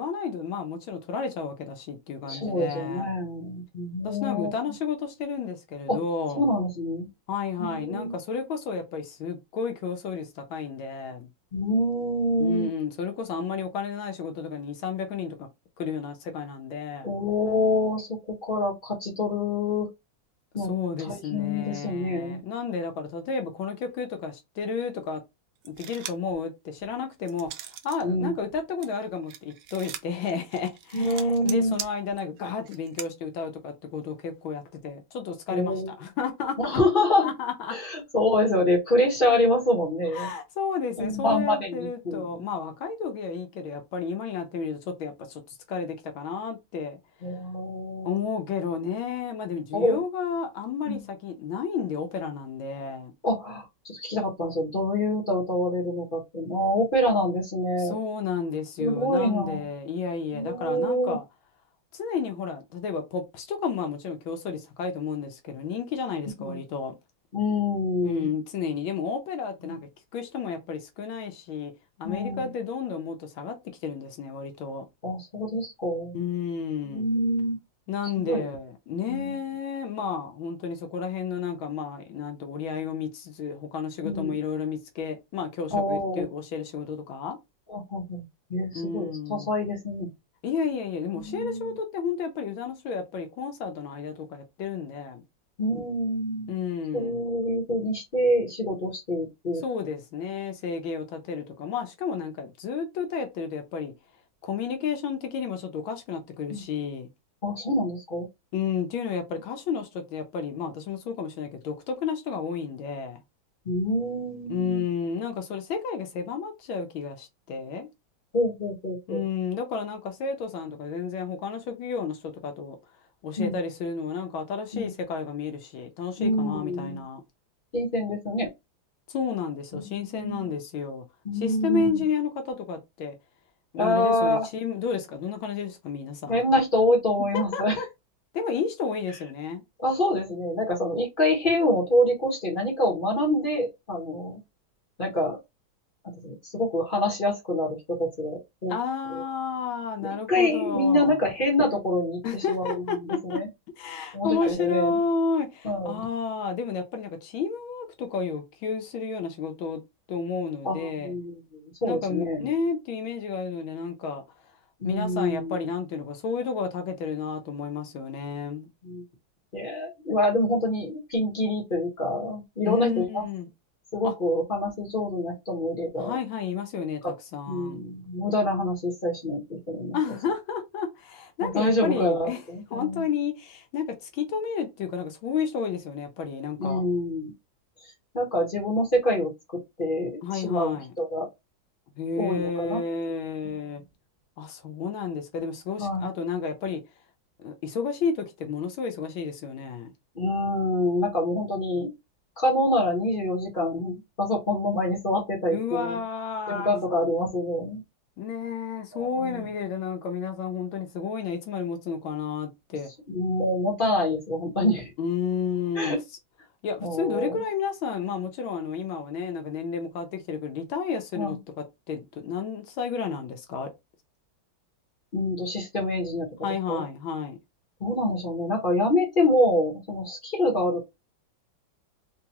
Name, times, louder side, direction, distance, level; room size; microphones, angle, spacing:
voice 1, 0.0-3.1 4.0-6.5 7.3-11.3 12.4-15.5 15.8-17.1 20.7-25.2 25.6-27.5 27.8-36.8 37.2-37.8 40.1-45.4 45.7-47.0 48.0-53.1 57.8-61.2 61.9-66.9 68.0-71.7 72.0-73.6 73.8-74.8 76.1-77.0 77.9-87.4 88.7-89.5 90.4-95.2 96.5-97.3 99.6-103.9 104.4-107.1 108.5-113.2 114.5-117.9 119.1-122.8 123.2-127.2 129.1-131.0 131.3-133.1 133.7-136.5 137.3-137.9 138.3-139.6 148.7-151.2 152.2-153.4 153.8-159.8 160.1-161.1 161.8-164.2 164.8-168.7 172.6-173.5 174.0-174.1 176.0-177.8 179.9-182.4 182.7-183.9 184.1-186.8 190.2-190.9 192.0-193.8 194.4-196.8 197.4-199.9 205.5-206.7 208.2-212.9 215.0-215.9 216.6-223.7 226.4-227.4, left 6 dB, 80° left, 1.5 m, -31 dB
voice 2, 2.3-4.5 5.9-6.0 6.3-7.1 7.6-8.1 11.5-12.7 17.0-19.9 20.5-20.7 21.0-22.4 28.0-28.3 30.9-31.8 35.5-35.9 36.6-37.3 37.7-40.3 41.0-42.3 47.2-48.2 49.7-50.0 50.9-51.0 53.2-58.0 58.8-59.7 60.3-61.2 66.4-66.6 67.3-68.3 69.7-69.8 72.0-72.5 75.0-76.2 76.9-77.6 78.2-78.5 79.1-79.3 84.0-84.4 85.7-86.3 87.7-88.2 88.5-90.1 91.1-91.8 95.6-96.5 96.9-99.6 106.5-106.6 107.4-108.3 113.6-114.8 118.3-119.2 123.4-123.6 124.7-124.9 126.2-127.0 127.7-128.5 129.7-130.4 131.2-132.0 133.8-134.5 136.3-137.8 139.8-144.4 145.0-145.4 146.2-148.7 149.1-149.2 150.3-152.7 153.0-153.5 154.1-155.0 155.6-156.1 160.6-162.5 164.8-165.6 168.8-169.0 169.5-173.2 173.9-176.1 177.0-177.1 177.5-180.0 181.4-183.1 186.6-187.3 187.8-189.3 189.8-191.3 192.2-192.8 193.4-193.5 195.8-196.1 200.1-201.9 202.4-206.0 206.5-207.8 208.9-209.4 213.1-214.9 215.7-216.0 216.8-217.4 221.1-221.4 225.1-226.3 226.7-226.8 227.8-230.9, left 1 dB, 35° left, 1.0 m, -26 dB
sound 1, 25.7-26.3 26.8-28.0 28.4-33.1, right 10 dB, 75° right, 0.9 m, -40 dB
3.8 x 2.4 x 2.8 m
omnidirectional pair, 2.2 m